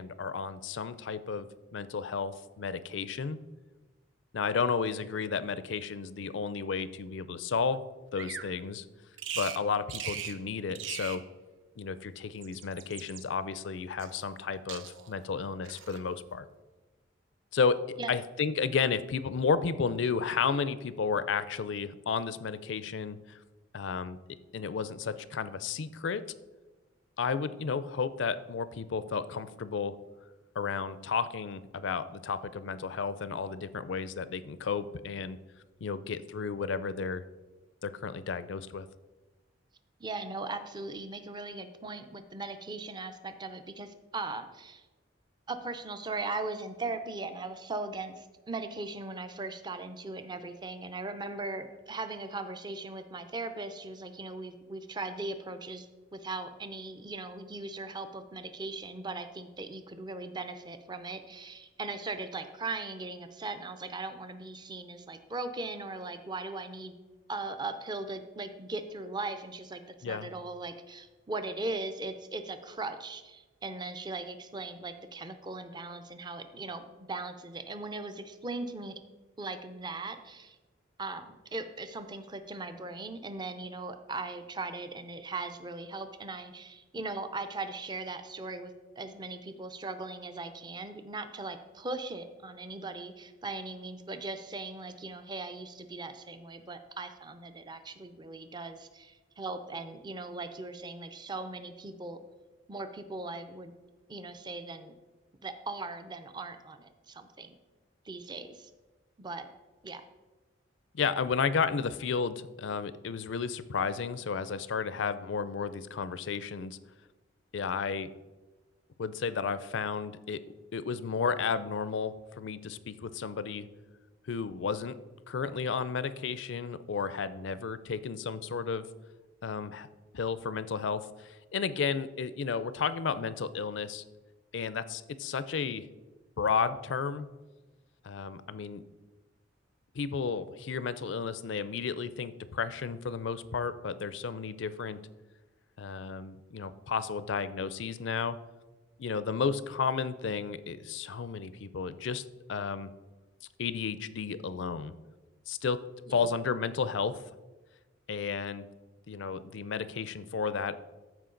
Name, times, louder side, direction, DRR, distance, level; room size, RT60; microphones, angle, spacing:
voice 1, 0.0-1.5 1.7-3.4 4.3-7.8 8.1-8.8 9.4-11.2 11.8-16.4 17.5-23.4 23.7-24.2 24.5-26.2 27.2-30.0 30.6-35.4 35.8-37.2 37.8-38.9 70.0-70.3 110.9-116.8 117.5-118.1 119.0-120.4 120.7-123.7 124.3-125.0 125.3-128.9 129.4-129.9 130.1-134.0 134.5-135.9 136.4-137.3 138.0-138.8 139.9-145.0 145.8-148.4 149.0-152.2 152.5-152.9 153.6-154.9 155.5-155.8 156.1-157.2 158.1-158.7 159.1-160.8, left 5 dB, 75° left, 15 dB, 0.4 m, -32 dB
Bird vocalization bird call bird song, 8.2-8.5 9.2-9.6 9.9-10.4 10.7-11.2 12.2-13.2 14.0-14.4 14.7-15.2 15.6-16.0, right 8 dB, 85° right, 0.6 m, -40 dB
voice 2, 40.0-44.9 45.5-67.0 67.3-79.0 79.4-80.6 81.0-102.2 102.7-103.7 104.1-105.0 105.4-107.6 108.0-108.7 109.2-109.5 109.8-110.0 156.1-156.3, right 3 dB, 25° right, 9 dB, 0.6 m, -39 dB
14.0 x 4.7 x 3.8 m, 1.2 s
head